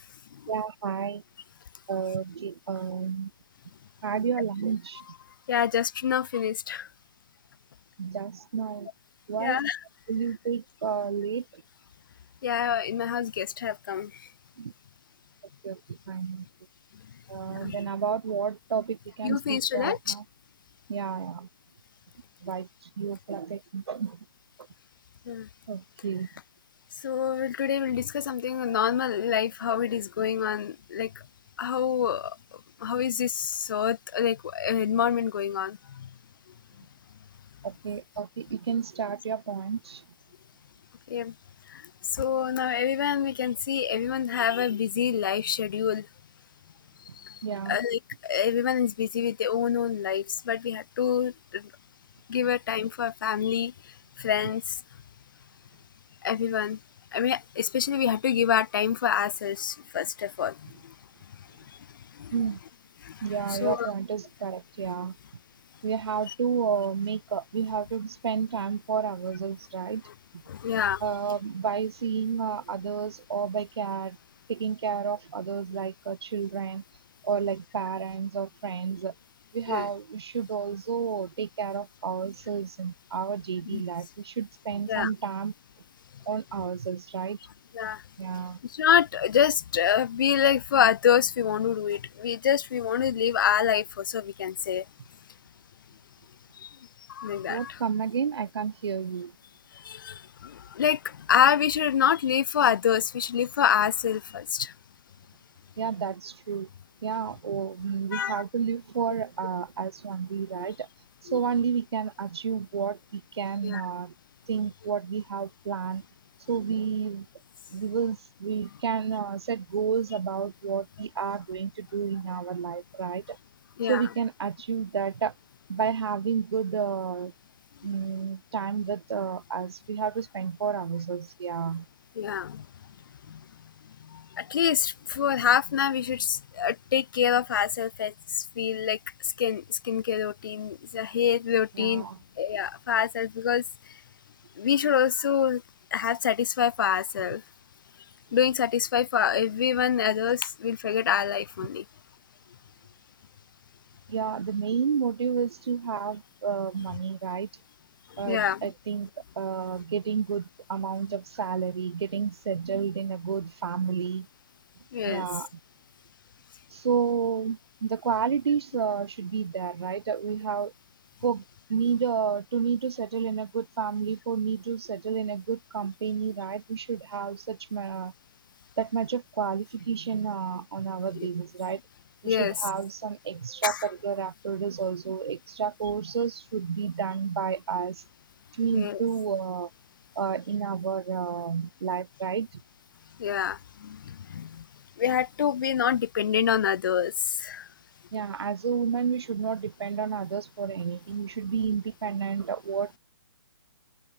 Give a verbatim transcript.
Yeah, hi. Uh, G- um, had your lunch Yeah, just now finished. just now. Yeah. Why will you take uh, late? Yeah, in my house guests have come. Okay, okay, fine. Okay. Uh, then about what topic we can You speak finished your right lunch? now? Yeah, yeah. Right. You take. Yeah. Okay. So well, today we'll discuss something on normal life, how it is going on, like how uh, how is this earth like environment going on? Okay. Okay. You can start your point. Okay. So now everyone we can see everyone have a busy life schedule. Yeah. Uh, like everyone is busy with their own own lives, but we have to give a time for family, friends, everyone. I mean, especially we have to give our time for ourselves first of all. Hmm. Yeah. So Your point is correct. Yeah. We have to uh, make. Uh, we have to spend time for ourselves, right? yeah, uh, by seeing uh, others or by care taking care of others like uh, children or like parents or friends, we have we should also take care of ourselves in our daily life. We should spend yeah, some time on ourselves, right? yeah. Yeah. It's not just uh, be like for others. We want to do it. We just we want to live our life also. We can say like that. What, come again? I can't hear you. Like uh, we should not live for others. We should live for ourselves first. Yeah, that's true. Yeah, oh, mm, we have to live for uh, us only, right? So only we can achieve what we can Yeah, uh, think, what we have planned. So we we will s- we can uh, set goals about what we are going to do in our life, right? So we yeah, can achieve that uh, by having good uh, mm, time with uh, us. We have to spend for ourselves. Yeah. yeah. At least for half an hour, we should s- uh, take care of ourselves. It's feel like skin skincare routine, the hair routine, Yeah. yeah, for ourselves because we should also have satisfy for ourselves. Doing satisfy for everyone others will forget our life only. Yeah, the main motive is to have uh, money, right? Uh, Yeah, I think uh, getting good amount of salary, getting settled in a good family. Yeah. yes, So the qualities uh, should be there, right? Uh, We have for need uh, to need to settle in a good family, for need to settle in a good company, right? We should have such ma- that much of qualification uh, on our basis, right? We should yes, have some extracurricular activities also. Extra courses should be done by us to yes, improve uh, uh, in our uh, life, right? yeah. We had to be not dependent on others. Yeah, as a woman, we should not depend on others for anything. We should be independent. What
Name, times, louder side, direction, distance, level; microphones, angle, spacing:
voice 1, 0.5-1.2 1.9-3.3 4.0-5.0 8.0-8.9 9.3-9.6 10.1-11.6 14.6-14.7 15.6-15.8 16.1-16.5 17.3-20.2 20.9-21.5 22.4-24.2 25.7-26.3 37.6-40.0 47.4-47.8 52.4-52.5 62.3-62.6 63.2-65.2 65.8-70.0 71.0-74.2 74.5-76.8 77.2-79.1 79.5-85.5 86.3-87.4 88.2-88.6 97.5-99.3 105.8-106.7 107.0-110.9 111.2-114.1 114.5-116.0 116.5-117.3 117.7-123.4 123.8-125.3 125.7-127.3 127.8-131.9 141.7-142.2 154.1-157.6 158.2-159.1 159.4-164.3 165.0-165.5 166.7-170.7 171.2-171.4 171.7-178.1 178.8-181.8 182.2-188.1 188.5-189.7 190.2-192.6 198.1-203.0, right 6 dB, 80° right, 0.7 m, -30 dB
voice 2, 5.5-6.9 9.4-9.8 12.4-14.1 17.5-17.8 19.2-20.1 25.3-25.5 27.0-31.1 31.6-32.3 32.8-36.1 41.1-41.3 41.7-41.8 42.2-46.1 47.2-47.4 47.7-51.6 52.3-53.7 54.2-54.6 56.2-56.8 57.1-60.6 62.2-62.4 63.1-63.2 63.5-63.9 70.5-71.0 79.7-79.9 83.7-83.8 84.9-85.1 87.7-88.0 88.7-94.8 96.6-96.7 97.1-97.8 99.9-104.7 108.1-108.4 110.6-110.7 111.3-111.4 113.6-113.8 123.8-124.0 132.2-132.7 133.3-133.4 134.1-138.1 138.6-139.0 139.4-142.1 142.4-143.6 144.6-145.6 145.9-147.4 148.3-151.8 158.2-158.7 164.9-165.3 181.2-181.3 182.3-182.7 183.6-183.8 188.7-189.0 193.2-194.6 195.0-197.1 197.4-197.6, left 9 dB, 55° left, 0.4 m, -26 dB
hypercardioid pair, 165°, 13 cm